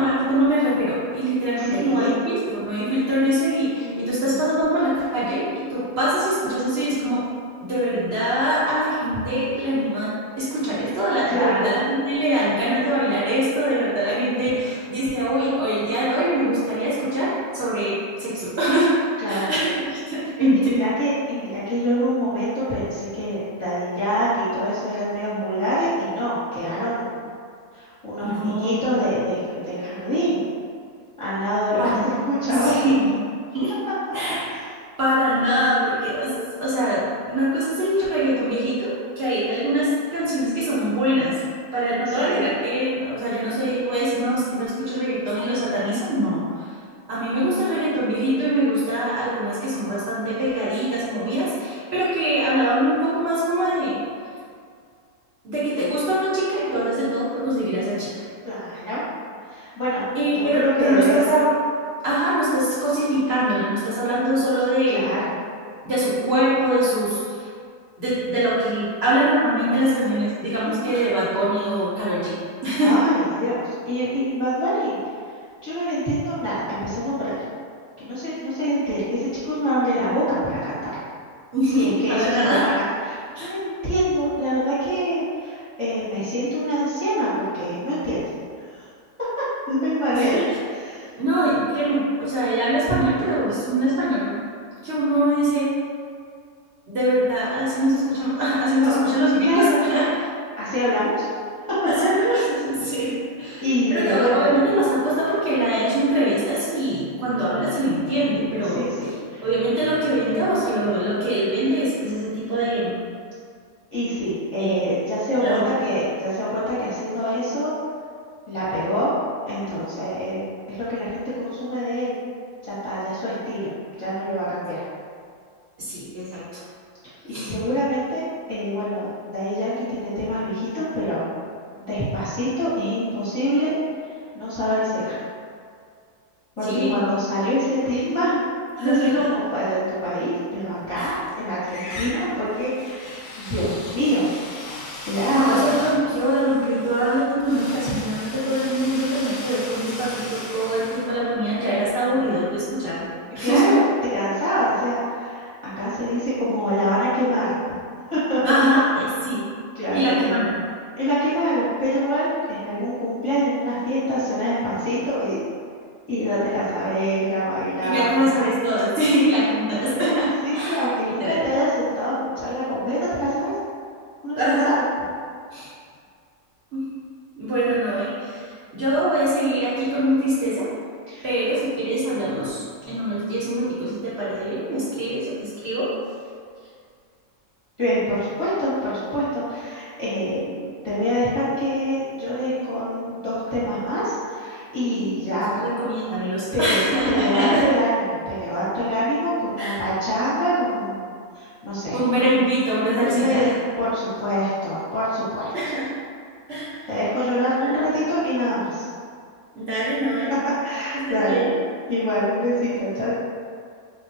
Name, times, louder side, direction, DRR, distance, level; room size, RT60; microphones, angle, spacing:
voice 1, 0.0-5.4 5.7-7.2 7.6-10.1 10.4-18.9 19.3-20.8 28.2-29.0 31.8-32.1 32.5-33.1 33.5-33.7 34.1-34.5 35.0-36.3 36.6-41.4 41.7-46.8 47.1-54.0 55.4-58.2 60.1-61.5 62.0-65.1 65.8-67.5 68.0-72.3 72.6-72.9 81.5-82.6 83.4-83.5 90.1-90.4 91.2-94.4 94.8-95.7 96.9-100.0 101.9-103.6 103.9-109.1 109.4-113.0 114.6-114.8 115.4-115.6 125.8-126.6 127.3-127.5 136.6-137.3 138.7-139.3 141.0-141.1 145.3-153.1 153.3-153.7 158.4-159.4 159.9-160.5 167.8-170.8 171.2-171.4 174.3-174.7 175.5-175.7 176.7-176.8 177.4-180.7 181.2-182.6 182.9-185.9 195.4-197.7 199.6-199.8 201.9-203.5 205.5-205.9 206.5-206.8 207.6-207.8 209.5-210.3 210.9-211.5, right 1 dB, 55° right, -10 dB, 0.9 m, -23 dB
voice 2, 1.6-2.1 3.8-4.4 11.3-11.7 14.4-14.7 19.2-19.5 20.5-27.2 27.7-30.4 31.2-32.9 34.5-34.7 42.3-42.4 58.4-59.0 59.5-60.0 60.3-61.2 64.9-65.3 70.6-71.0 72.8-75.0 75.6-77.3 78.0-80.9 81.8-88.2 88.5-88.8 89.7-90.4 90.8-91.1 91.4-91.6 98.8-99.1 99.4-99.8 100.6-101.3 102.2-102.3 103.0-103.1 103.6-104.6 108.7-109.4 113.9-117.7 118.5-119.1 119.5-120.4 120.7-122.1 122.6-123.7 124.0-124.8 127.3-131.2 131.8-133.7 134.3-135.2 136.6-138.5 138.8-144.3 144.6-145.6 153.4-153.9 154.1-157.5 158.1-158.4 159.7-160.4 161.0-165.4 166.1-168.3 170.4-173.5 174.2-174.8 181.1-181.3 187.8-195.6 196.5-201.1 201.3-202.0 203.0-203.5 203.8-205.5 206.9-208.9 210.6-211.4 211.9-213.1, equal, 25° left, -13 dB, 0.8 m, -25 dB
sound 1, 140.8-141.4 141.7-152.6, left 2 dB, 70° left, 0.8 m, -37 dB
2.3 x 2.2 x 3.9 m, 2.2 s
omnidirectional pair, 1.5 m